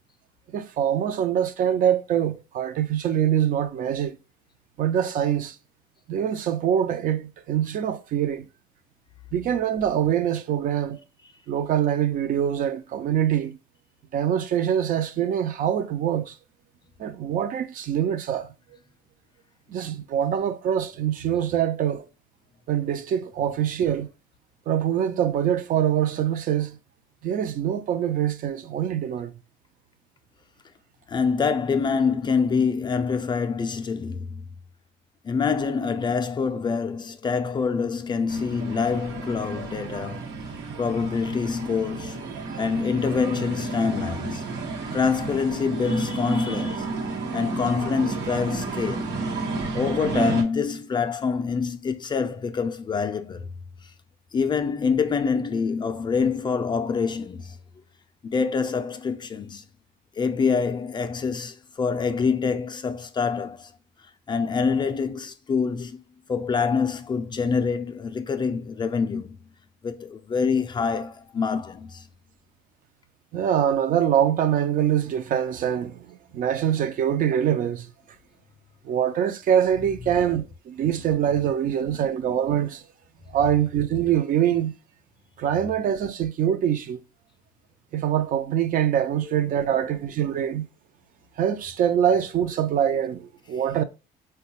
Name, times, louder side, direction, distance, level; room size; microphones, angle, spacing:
voice 1, 0.5-4.2 4.8-5.6 6.1-8.5 9.3-11.0 11.5-13.6 14.1-16.4 17.0-18.5 19.7-22.1 22.7-24.1 24.7-26.8 27.2-29.3 73.3-77.9 78.8-82.9 83.3-84.7 85.4-87.0 87.9-90.7 91.4-93.8, right 9 dB, 55° right, 0.4 m, -24 dB
voice 2, 31.1-34.4 35.2-40.3 40.8-42.3 42.6-44.4 44.9-46.9 47.3-49.1 49.7-53.5 53.8-53.9 54.3-57.6 58.2-59.6 60.2-63.7 64.3-66.0 66.3-69.4 69.8-72.1, left 5 dB, 25° left, 0.3 m, -26 dB
sound 1, 38.3-50.4, right 3 dB, 85° right, 1.0 m, -31 dB
3.8 x 2.2 x 2.8 m
cardioid pair, 110°, 17 cm